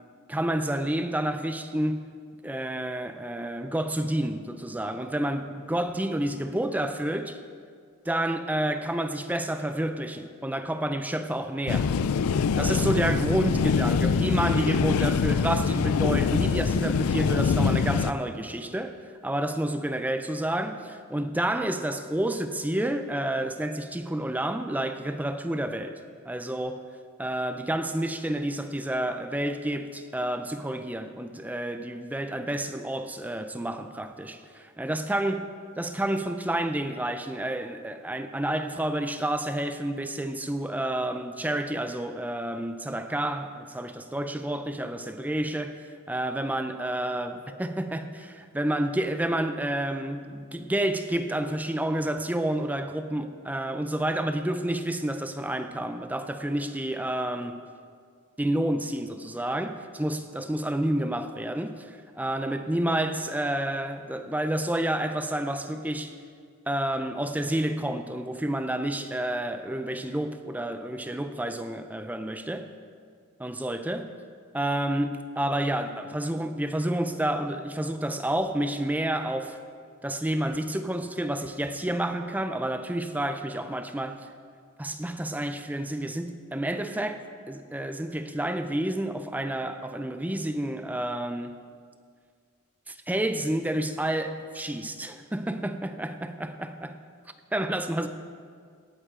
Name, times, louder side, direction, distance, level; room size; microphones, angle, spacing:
voice 1, 0.3-2.1 2.4-7.4 8.1-11.9 12.6-19.0 19.2-26.0 26.3-26.9 27.2-35.5 35.8-45.8 46.1-57.6 58.4-66.1 66.7-72.7 73.4-74.1 74.5-79.6 80.0-84.3 84.8-91.6 92.9-97.0 97.5-98.1, right 1 dB, 5° right, 0.4 m, -29 dB
sound 1, 11.7-18.1, left 5 dB, 80° left, 0.4 m, -24 dB
18.0 x 8.4 x 3.7 m
head